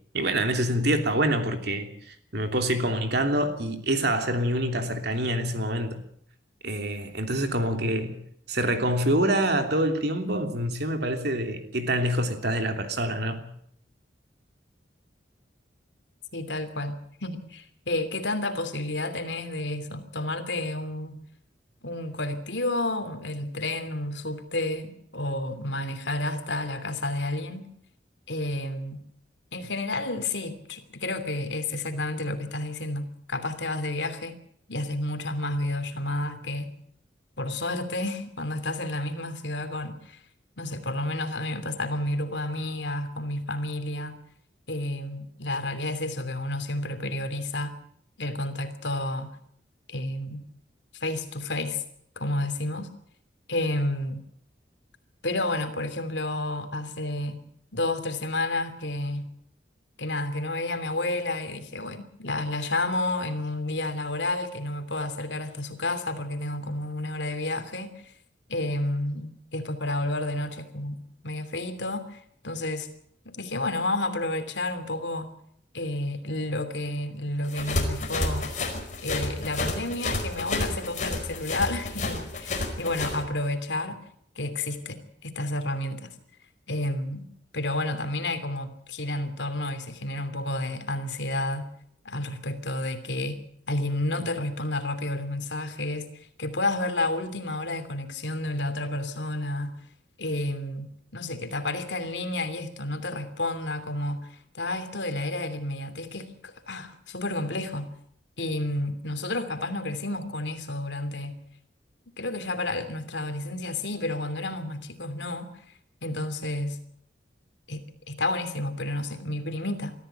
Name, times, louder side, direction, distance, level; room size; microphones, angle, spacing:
voice 1, 0.1-6.0 6.6-8.2 8.5-13.5, right 1 dB, 65° right, 3.0 m, -26 dB
voice 2, 16.3-21.2 21.8-27.7 28.3-29.0 29.5-34.3 34.7-36.7 37.4-40.2 40.6-44.2 44.7-47.8 48.2-49.3 49.9-50.5 51.0-51.8 52.2-53.0 53.5-54.2 55.2-57.4 57.7-59.3 60.0-68.0 68.5-72.2 72.4-72.9 73.2-75.4 75.7-78.5 79.0-84.0 84.4-86.1 86.7-87.3 87.5-91.7 92.0-96.1 96.4-99.8 100.2-104.3 104.5-107.9 108.4-111.4 112.2-115.5 116.0-116.8 117.7-120.1, left 2 dB, 80° left, 2.9 m, -31 dB
sound 1, 77.5-83.2, left 2 dB, 45° left, 4.9 m, -30 dB
23.0 x 14.0 x 9.1 m
head